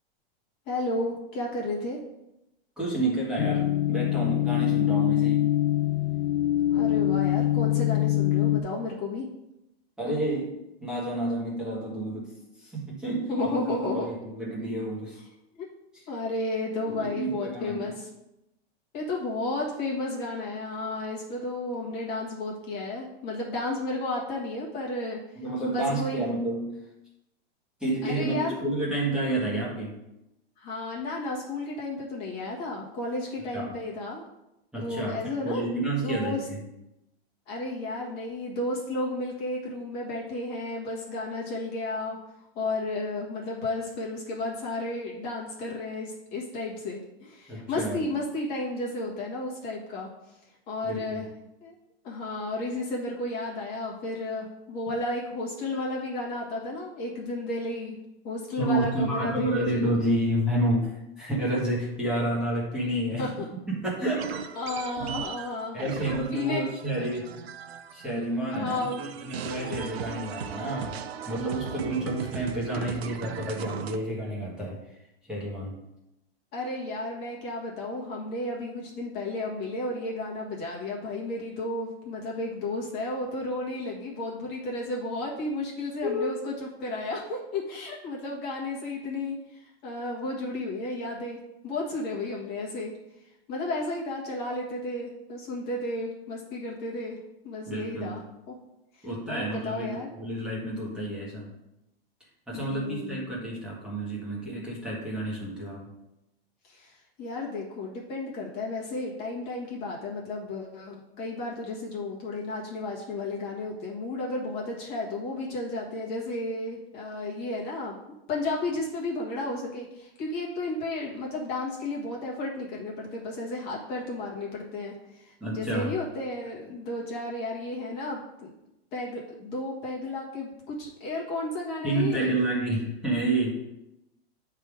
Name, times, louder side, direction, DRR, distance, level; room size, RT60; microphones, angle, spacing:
voice 1, 0.7-2.0 6.7-9.3 13.3-14.1 15.2-15.3 15.5-15.7 16.1-18.1 18.9-26.3 28.0-28.5 30.6-34.2 34.8-36.5 37.5-42.2 42.5-50.4 50.7-51.3 51.6-51.7 52.0-58.0 58.2-59.9 63.2-63.5 64.5-66.6 68.5-69.0 76.5-92.9 93.5-97.2 97.4-98.6 99.0-100.1 102.5-103.3 106.6-118.0 118.3-128.5 128.9-132.4, left 2 dB, 30° left, -4 dB, 1.6 m, -33 dB
voice 2, 2.8-5.5 10.0-10.5 10.8-12.3 12.6-13.6 13.9-15.2 16.8-17.9 25.3-26.8 27.8-30.0 33.5-33.7 34.7-36.6 47.5-48.0 50.8-51.2 58.6-63.2 63.7-64.4 65.7-67.3 67.9-68.8 69.2-71.0 71.3-74.8 75.3-75.8 86.0-86.3 97.7-98.1 99.0-101.5 102.5-105.9 125.4-125.9 131.8-133.5, right 1 dB, 5° right, -7 dB, 1.6 m, -29 dB
sound 1, 3.4-8.6, left 13 dB, 80° left, 0.6 m, -24 dB
sound 2, 64.2-68.3 68.5-74.0, right 8 dB, 80° right, 0.7 m, -37 dB
8.8 x 3.6 x 4.9 m, 0.90 s
supercardioid pair, 155°, 31 cm